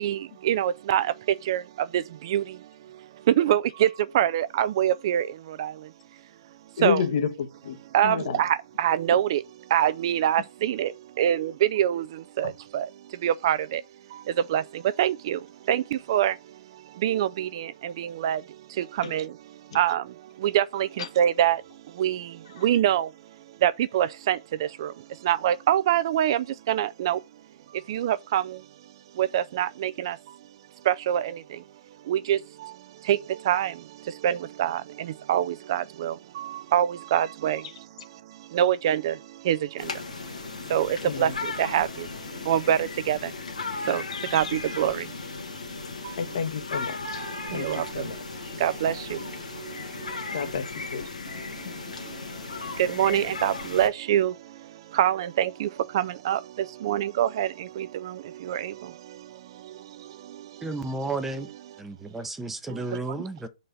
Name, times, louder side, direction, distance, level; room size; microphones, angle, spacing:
voice 1, 0.0-5.9 6.8-7.0 7.9-13.8 14.1-27.2 27.7-30.5 30.8-31.6 32.0-46.2 47.0-50.5 51.3-60.7, right 11 dB, 40° right, 0.3 m, -27 dB
voice 2, 6.8-8.4 19.0-19.1 21.0-21.1 41.0-41.4 44.1-44.6 46.2-47.2 47.5-47.7 47.9-48.2 50.3-50.7 50.9-51.1, left 7 dB, 55° left, 1.0 m, -30 dB
sound 1, 39.8-53.9, left 4 dB, 85° left, 1.6 m, -36 dB
voice 3, 60.6-61.5 61.8-63.5, right 2 dB, 5° right, 0.6 m, -32 dB
5.5 x 4.1 x 5.0 m
hypercardioid pair, 140°, 4 cm